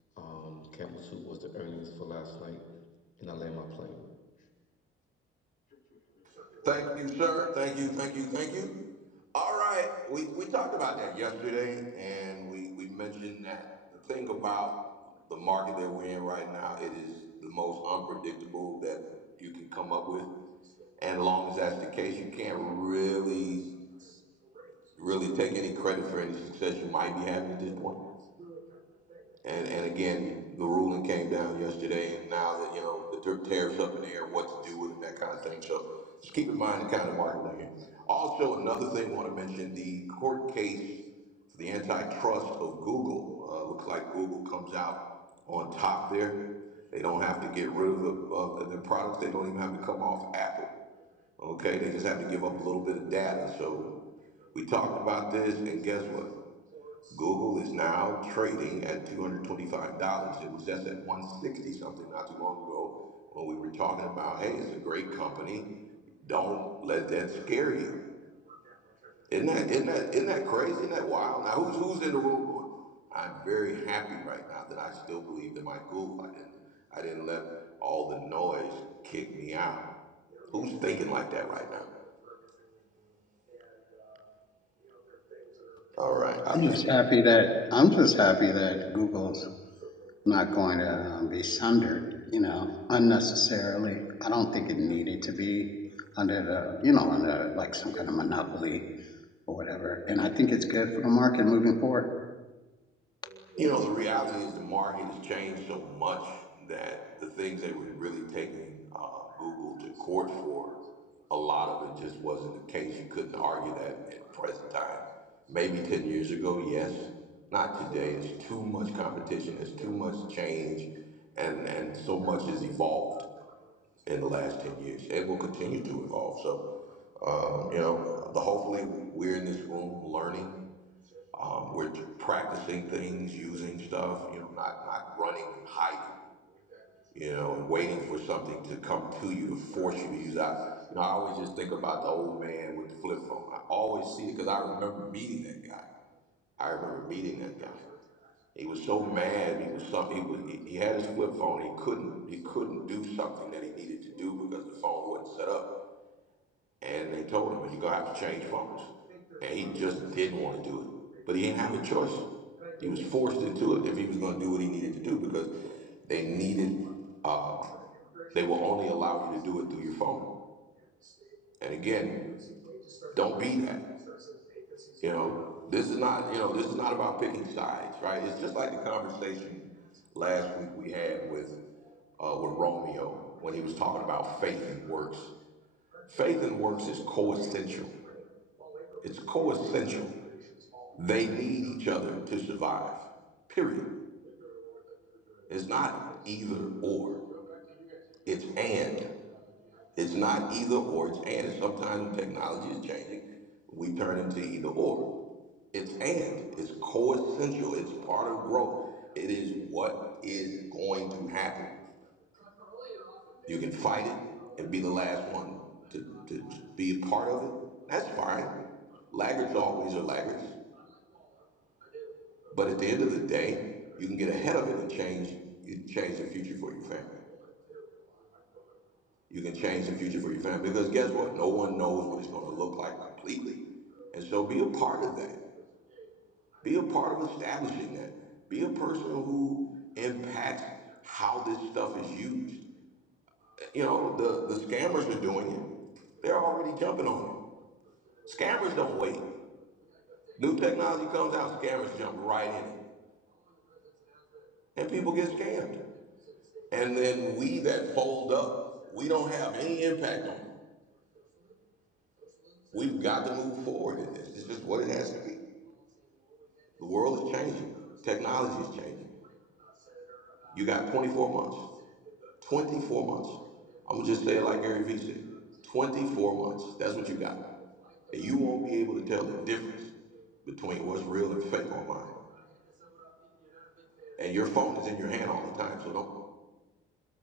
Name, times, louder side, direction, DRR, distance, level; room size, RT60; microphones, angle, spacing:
voice 1, 0.1-2.8 3.2-4.0 4.4-4.5 5.7-6.3, left 4 dB, 40° left, 2 dB, 7.7 m, -44 dB
voice 2, 6.4-8.7 9.3-13.7 13.9-14.7 15.3-19.0 19.4-20.3 21.0-23.7 24.0-24.2 24.5-24.7 25.0-28.0 28.4-28.6 29.1-35.8 36.2-41.0 41.5-44.9 45.5-46.4 46.9-50.7 51.4-54.0 54.5-56.3 56.7-62.9 63.3-65.6 66.2-68.1 68.5-68.8 69.0-72.6 73.1-76.5 76.9-77.4 77.8-79.8 80.3-81.9 82.2-82.4 83.5-84.3 84.8-85.0 85.3-86.8 89.8-90.1 96.3-96.4 97.9-98.0 103.2-110.8 111.3-115.0 115.5-117.1 117.5-120.9 121.4-123.5 124.1-126.6 126.9-130.6 131.1-136.1 136.7-136.9 137.1-145.8 146.6-148.0 148.6-155.6 156.8-160.9 161.1-162.2 162.6-170.2 171.0-171.1 171.6-174.4 174.7-179.7 180.1-181.5 181.8-181.9 182.2-185.3 185.9-188.2 188.6-193.1 193.5-193.8 194.4-195.0 195.5-203.2 203.7-205.0 205.7-209.9 210.2-211.7 212.4-215.6 215.9-217.5 217.9-218.5 219.1-220.8 221.8-222.1 222.4-223.6 223.9-225.3 225.6-227.4 227.7-227.9 229.3-233.6 234.0-235.3 235.9-236.1 236.5-238.1 238.5-239.6 240.0-242.6 243.6-245.6 246.2-247.3 248.2-249.2 250.4-252.7 254.1-254.2 254.8-255.8 256.5-258.5 258.8-260.4 262.4-265.4 266.8-269.0 269.6-271.7 272.2-273.5 273.8-275.2 275.6-277.3 277.8-282.1 282.4-282.5 282.8-283.1 283.5-283.7 284.0-286.0, right 3 dB, 40° right, 8 dB, 5.2 m, -33 dB
voice 3, 86.5-89.5 90.3-92.0 92.3-95.7 96.1-99.1 99.5-102.1, left 3 dB, 20° left, 5 dB, 3.7 m, -26 dB
29.0 x 21.0 x 9.6 m, 1.1 s
cardioid pair, 145°, 21 cm